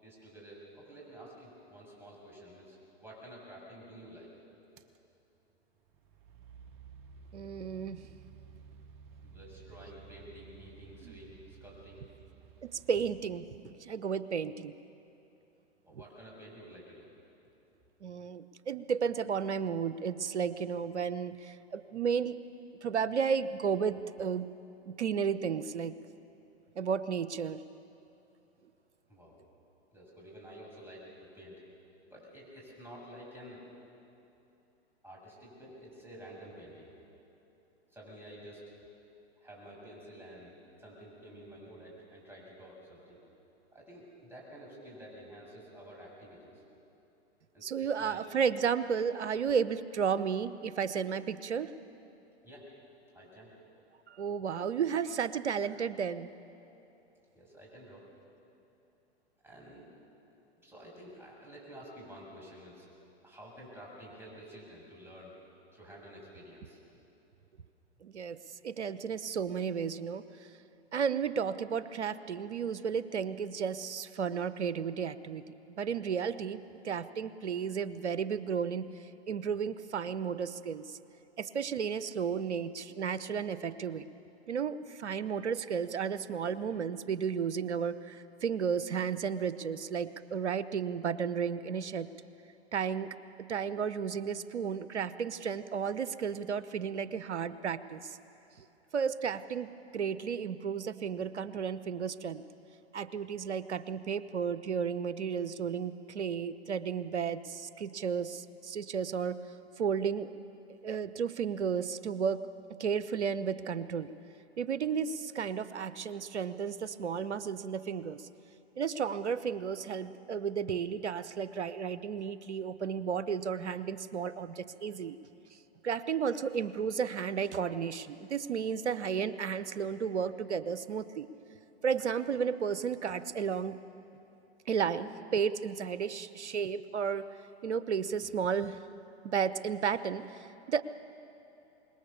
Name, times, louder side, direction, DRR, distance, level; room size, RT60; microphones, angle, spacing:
voice 1, 0.0-4.3 9.2-12.0 15.9-17.1 29.1-29.4 29.9-31.6 32.1-33.6 35.0-36.9 37.9-38.6 39.4-40.5 40.8-43.2 43.7-46.6 47.5-48.2 52.4-52.7 53.1-53.5 57.3-58.1 59.4-59.9 60.6-62.9 63.2-65.3 65.7-66.8, equal, 5° right, -4 dB, 7.3 m, -50 dB
sound 1, 4.8-5.0 5.9-13.9, right 6 dB, 45° right, 1.3 m, -54 dB
voice 2, 7.3-8.0 11.0-11.2 12.6-14.7 15.9-16.0 18.0-22.3 22.8-24.5 24.9-25.9 26.8-27.6 47.6-51.7 54.1-56.3 68.0-68.4 68.6-70.5 70.9-75.4 75.7-78.9 79.3-81.0 81.4-84.0 84.5-92.1 92.7-93.1 93.5-98.2 98.9-102.4 102.9-109.4 109.8-110.3 110.8-112.5 112.8-114.1 114.6-118.3 118.8-125.2 125.8-131.3 131.8-133.8 134.7-137.3 137.6-138.8 139.2-140.8, right 7 dB, 85° right, 15 dB, 1.0 m, -33 dB
25.5 x 21.5 x 7.1 m, 2.9 s
hypercardioid pair, 110°, 34 cm